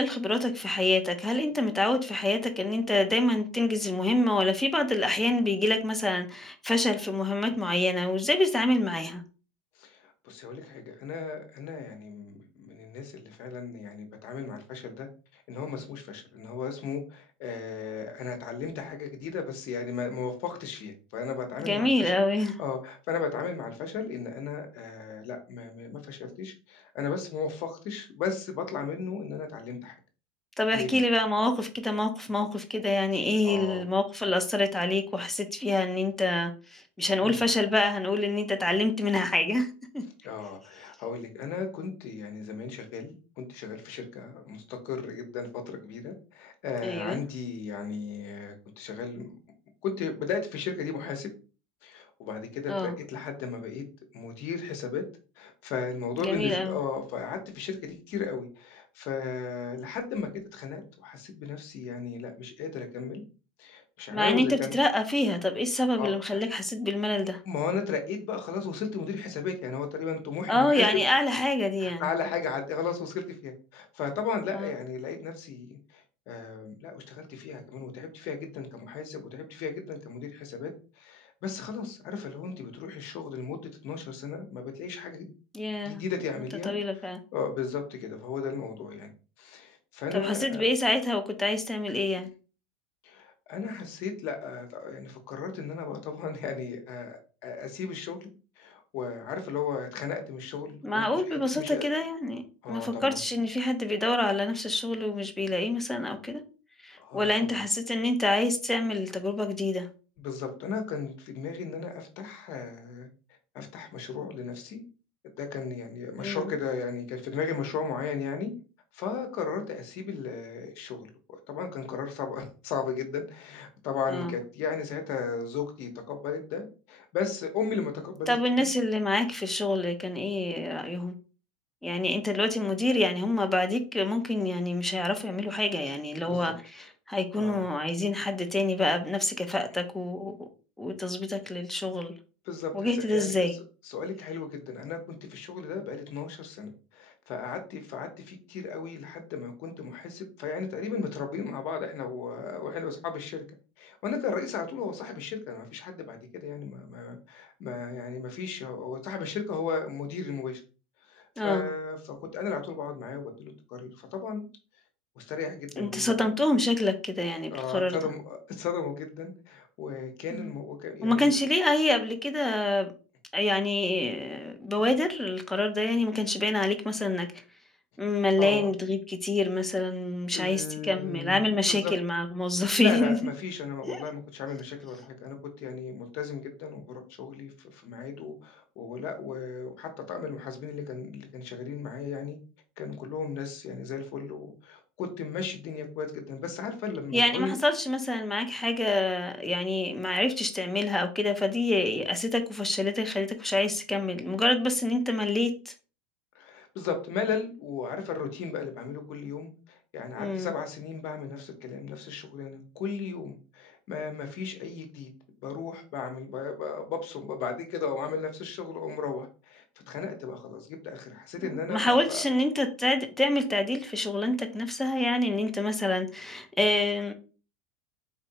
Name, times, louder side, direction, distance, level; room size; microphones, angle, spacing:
voice 1, 0.0-9.2 21.6-22.5 30.6-39.7 39.9-40.0 46.8-47.2 52.7-52.9 56.2-56.7 64.1-67.4 70.5-72.1 74.5-74.7 85.5-86.0 86.7-87.2 90.1-92.3 100.8-102.4 102.7-106.4 106.8-109.9 116.2-116.5 124.1-124.3 128.3-131.1 131.8-140.4 140.8-142.1 142.7-143.5 161.4-161.7 165.8-168.0 170.3-170.5 171.0-172.9 173.3-177.3 178.0-183.2 183.9-184.0 197.1-205.7 210.2-210.5 221.4-227.1, left 2 dB, 5° left, 0.6 m, -27 dB
voice 2, 9.8-15.1 15.3-29.9 30.7-31.0 33.1-33.9 37.2-37.4 40.2-49.3 49.8-51.3 51.8-53.8 54.1-55.0 55.4-63.2 63.6-64.7 65.8-66.4 67.4-71.0 71.8-85.3 85.8-89.1 89.4-90.6 93.0-101.9 102.6-103.2 107.0-107.6 110.2-113.1 113.5-114.8 115.4-118.5 118.9-121.1 121.5-128.7 136.2-136.5 137.3-137.6 142.4-153.4 153.8-160.6 161.1-164.4 165.2-166.2 167.5-171.4 178.4-178.7 180.3-181.9 182.8-192.4 192.8-197.6 206.3-215.1 215.4-222.2, left 6 dB, 55° left, 0.9 m, -35 dB
4.3 x 2.7 x 2.7 m
supercardioid pair, 125°, 5 cm